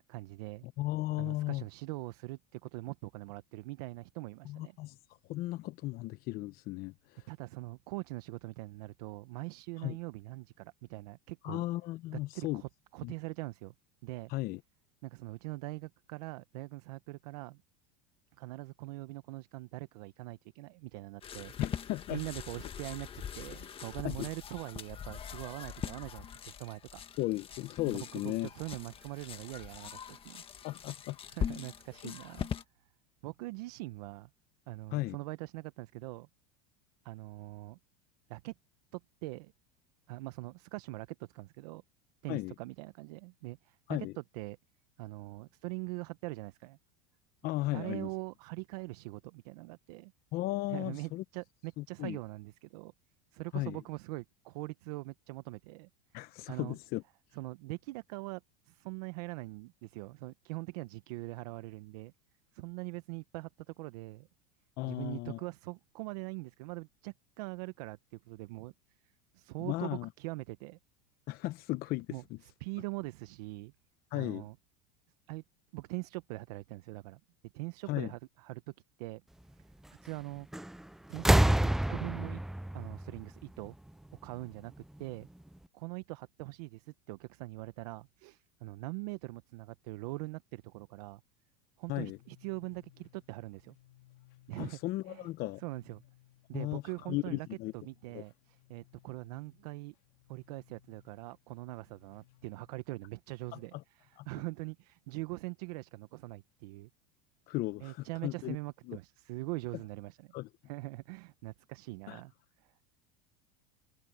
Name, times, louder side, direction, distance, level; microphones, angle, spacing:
voice 1, 0.1-0.7 1.2-4.8 7.3-11.6 12.3-13.7 14.0-14.3 15.0-17.6 18.4-21.5 22.1-27.0 27.9-30.4 31.3-32.5 33.2-34.3 34.7-36.3 37.0-37.8 38.3-38.5 38.9-39.5 40.1-41.8 42.2-44.6 45.0-46.8 47.7-50.1 50.7-52.9 53.3-55.9 56.5-56.8 57.3-62.1 62.5-64.3 64.9-68.7 69.3-70.8 72.1-73.7 74.1-74.6 75.3-75.4 75.7-77.2 77.5-78.6 79.0-79.2 80.0-80.7 81.1-82.4 82.7-83.8 84.2-84.7 85.0-85.3 85.7-91.2 91.8-93.8 94.5-94.8 95.1-95.3 95.6-96.0 96.5-97.5 97.7-99.9 100.3-106.9 107.8-110.3 110.7-112.3 112.6-112.7, right 22 dB, 70° right, 0.9 m, -42 dB
voice 2, 0.6-1.6 4.4-5.0 5.3-7.2 9.8-10.0 11.4-12.6 13.0-13.1 14.3-14.6 21.6-22.2 24.0-24.3 27.2-28.5 30.6-31.2 32.0-32.1 34.9-35.2 42.3-42.5 43.9-44.1 47.4-48.1 50.3-51.2 51.8-52.2 53.5-53.8 56.1-57.0 64.8-65.4 69.6-70.1 71.3-72.1 72.3-72.4 74.1-74.4 77.9-78.1 91.9-92.2 94.5-95.6 96.5-96.8 97.1-97.7 98.1-98.2 103.5-103.6 104.2-104.3 107.5-108.6 108.9-109.0 110.3-110.5 112.1-112.2, left 18 dB, 45° left, 1.0 m, -35 dB
sound 1, 21.2-32.6, left 8 dB, 25° left, 1.7 m, -42 dB
sound 2, 80.5-80.8 81.1-83.9 85.0-85.1, right 1 dB, ahead, 0.3 m, -28 dB
sound 3, 91.8-102.8, left 16 dB, 65° left, 3.5 m, -64 dB
supercardioid pair, 130°, 21 cm